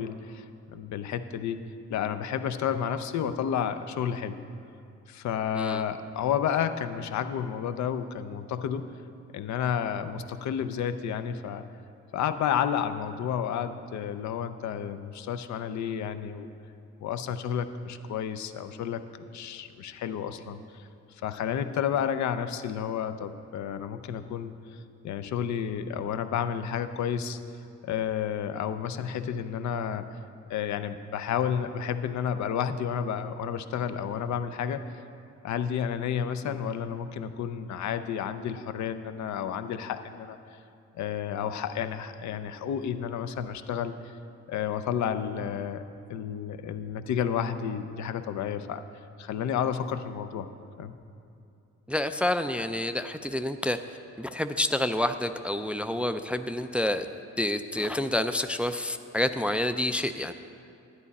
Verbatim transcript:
بالحتّة دي، لأ أنا باحب أشتغل مع نفسي وأطلّع شغل حلو. إمم. فهو بقى كان مش عاجبه الموضوع ده وكان منتقده إن أنا مستقل بذاتي يعني، ف فقعد بقى يعلّق على الموضوع وقعد اللي هو أنت ما بتشتغلش معانا ليه يعني و وأصلًا شغلك مش كويس أو شغلك مش مش حلو أصلًا. فخلّاني ابتدى بقى أراجع على نفسي اللي هو طب أنا ممكن أكون يعني شغلي أو أنا باعمل حاجة كويس، آآ أو مثلًا حتّة إن أنا آآ يعني باحاول باحب إن أنا أبقى لوحدي وأنا ب وأنا باشتغل أو وأنا باعمل حاجة، هل دي أنانية مثلًا والّا أنا ممكن أكون عادي عندي الحرية إن أنا أو عندي الحق إن أنا آآ أو حق يعني ح يعني حقوقي إن أنا مثلًا أشتغل آآ وأطلّع ال ال النتيجة لوحدي، دي حاجة طبيعية، فخلّاني أقعد أفكّر في الموضوع، فاهم؟ لأ فعلًا يعني لأ، حتّة إن أنت بتحب تشتغل لوحدك أو اللي هو بتحب اللي أنت ت تعتمد على نَفْسك شوية في حاجات معيّنة دي شيء يعني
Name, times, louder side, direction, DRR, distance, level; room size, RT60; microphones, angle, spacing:
voice 1, 0.0-1.6 1.9-4.4 5.1-8.9 9.3-11.6 12.1-16.5 17.0-19.0 19.3-20.9 21.2-27.4 27.8-30.1 30.5-34.8 35.4-40.6 40.9-44.1 44.5-45.8 46.1-48.8 49.2-50.5 50.8-51.0, left 8 dB, 70° left, 10 dB, 0.6 m, -31 dB
voice 2, 51.9-53.8 54.2-57.1 57.4-60.3, left 1 dB, 5° right, 9 dB, 0.3 m, -28 dB
11.0 x 9.9 x 4.1 m, 2.6 s
cardioid pair, 90°, 30 cm